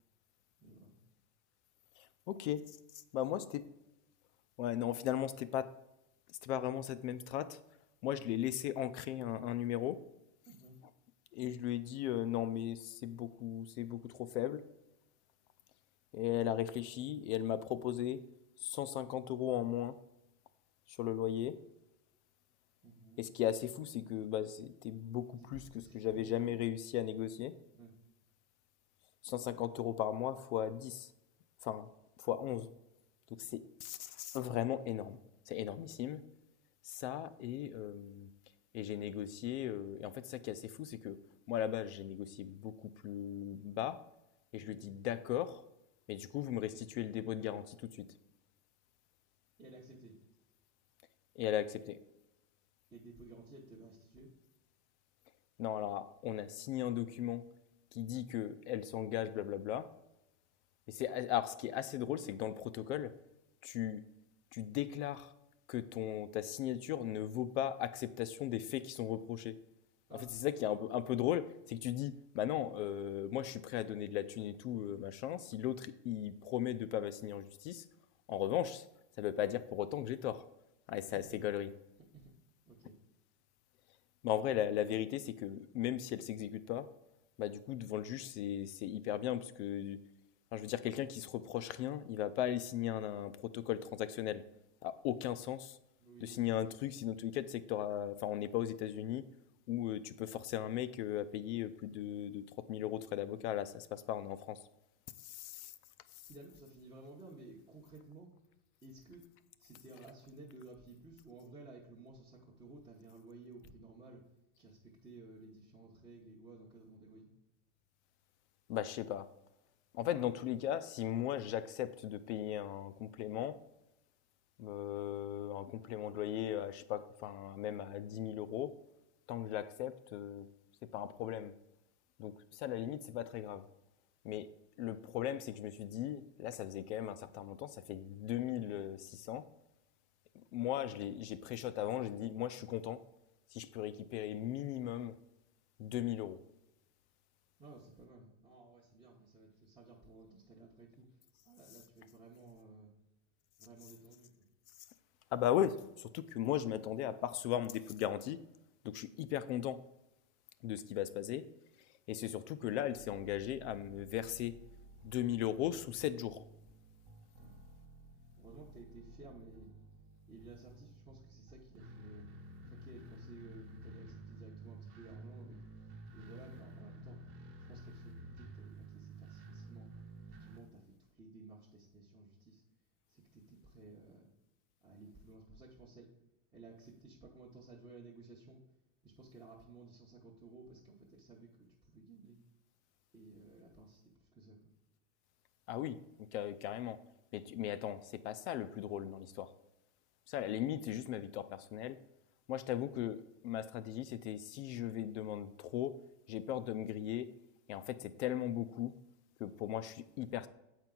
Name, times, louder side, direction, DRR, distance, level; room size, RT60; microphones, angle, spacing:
voice 1, 0.6-0.9 10.5-10.8 22.8-23.2 25.4-26.6 27.7-27.9 44.6-44.9 49.6-50.2 52.9-54.3 70.1-70.3 81.1-81.4 82.1-82.3 82.7-83.0 96.0-96.9 106.3-108.3 108.8-109.2 109.6-114.2 114.6-117.3 120.0-120.3 147.6-151.0 151.4-152.9 153.6-154.5 167.4-167.6 168.4-169.7 170.3-172.3 172.6-175.6 176.1-177.2 177.6-179.9 180.4-182.6 183.1-184.3 184.8-186.1 186.5-188.6 189.0-191.5 191.8-192.4 193.1-194.6, right 3 dB, 10° right, -6 dB, 0.8 m, -55 dB
voice 2, 2.0-2.6 3.1-3.7 4.6-5.7 6.4-7.6 8.0-10.0 11.3-14.6 16.1-18.2 18.6-20.0 21.0-21.6 23.2-25.6 25.9-27.6 29.2-31.1 31.6-31.9 32.2-32.7 33.4-35.2 35.5-36.2 36.8-38.3 38.7-41.2 41.5-44.0 44.5-45.6 46.1-47.8 51.4-52.0 55.6-57.4 57.9-59.9 60.9-63.1 63.6-64.0 64.5-65.3 65.7-69.5 70.4-77.8 78.3-78.8 79.2-80.4 80.9-81.7 84.2-86.9 87.4-90.0 90.5-94.4 94.8-95.8 96.2-99.2 99.7-102.4 102.7-104.6 105.2-105.7 118.7-119.3 119.9-123.6 124.6-128.7 129.3-130.5 130.9-131.5 132.2-133.6 134.2-134.5 134.8-139.4 140.5-143.0 143.5-145.1 145.8-146.4 155.3-158.4 158.8-159.8 160.6-161.4 162.1-164.6 165.0-166.4 195.7-196.0 196.3-197.0 197.3-199.5 200.3-202.0 202.5-206.0 206.3-207.3 207.7-209.0 209.4-210.5, left 11 dB, 60° left, 14 dB, 0.5 m, -37 dB
sound 1, 162.9-180.6, right 1 dB, 40° right, 1.0 m, -53 dB
8.0 x 4.5 x 3.7 m, 0.91 s
supercardioid pair, 155°, 40 cm